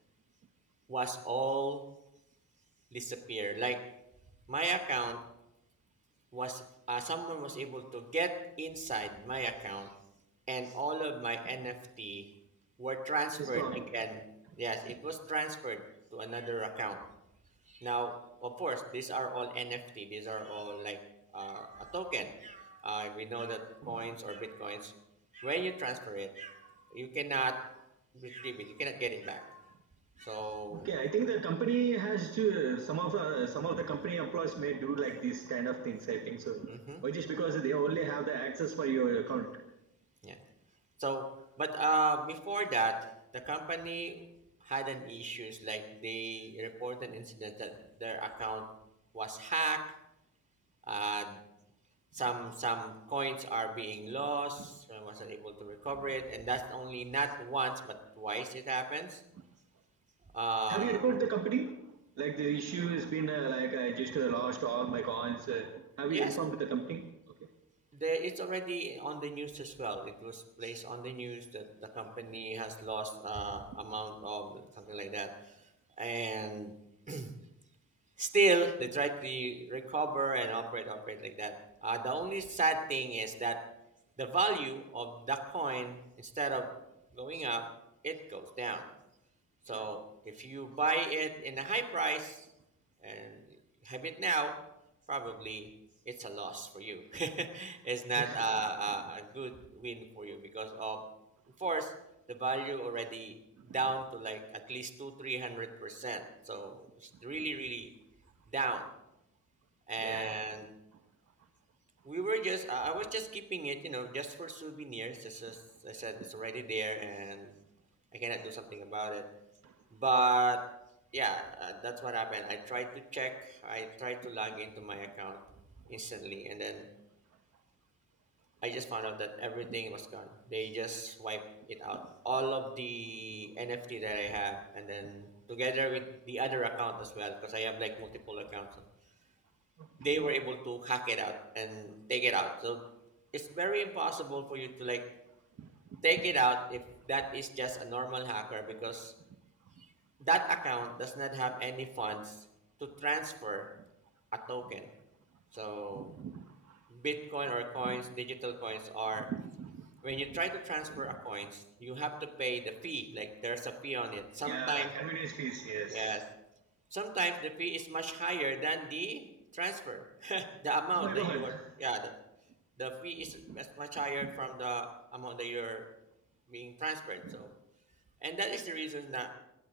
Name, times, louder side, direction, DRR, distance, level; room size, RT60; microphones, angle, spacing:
voice 1, 0.9-1.8 2.9-3.8 4.5-5.2 6.3-6.6 6.9-8.3 8.6-9.9 10.5-12.2 12.8-14.2 14.6-15.8 16.1-17.0 17.7-18.1 18.4-21.0 21.3-24.9 25.3-27.8 28.1-29.7 30.2-30.9 33.7-33.8 36.7-37.0 40.2-40.4 41.0-41.2 41.6-42.9 43.3-44.2 44.6-47.7 48.0-48.6 49.1-49.8 50.9-51.4 52.1-59.2 60.3-61.1 66.1-66.4 67.9-71.7 71.9-75.6 76.0-76.7 77.1-77.3 78.2-81.5 81.8-83.6 84.2-86.7 87.1-87.6 88.0-88.8 89.7-90.0 90.3-92.5 93.0-93.4 93.8-94.5 95.1-95.7 96.1-101.0 101.6-101.9 102.3-103.4 103.7-107.9 108.5-108.8 109.9-110.7 112.0-115.6 115.8-117.5 118.1-119.2 119.9-120.6 121.1-122.9 123.1-125.4 125.9-126.8 128.6-131.4 131.8-132.0 132.2-138.7 140.0-142.8 143.3-145.0 146.0-146.8 147.1-149.1 150.2-152.4 153.0-153.7 154.5-154.9 155.5-156.1 156.9-159.3 160.0-164.9 165.9-166.2 166.9-169.3 169.5-171.5 171.8-172.1 172.8-175.8 176.5-177.5 178.2-179.3, right 3 dB, 25° right, 8 dB, 2.7 m, -35 dB
voice 2, 13.4-13.8 23.8-24.0 30.7-36.7 37.0-39.6 60.7-61.7 62.2-67.1 89.7-89.8 98.2-98.4 103.6-103.7 110.0-110.4 119.6-119.7 139.8-139.9 145.6-145.7 155.9-156.8 157.8-158.0 159.2-159.9 160.9-161.0 164.4-166.2 171.0-171.7 173.5-173.6 177.2-177.3, right 7 dB, 60° right, 4 dB, 1.5 m, -34 dB
23.0 x 16.0 x 3.9 m, 0.83 s
cardioid pair, 90°, 30 cm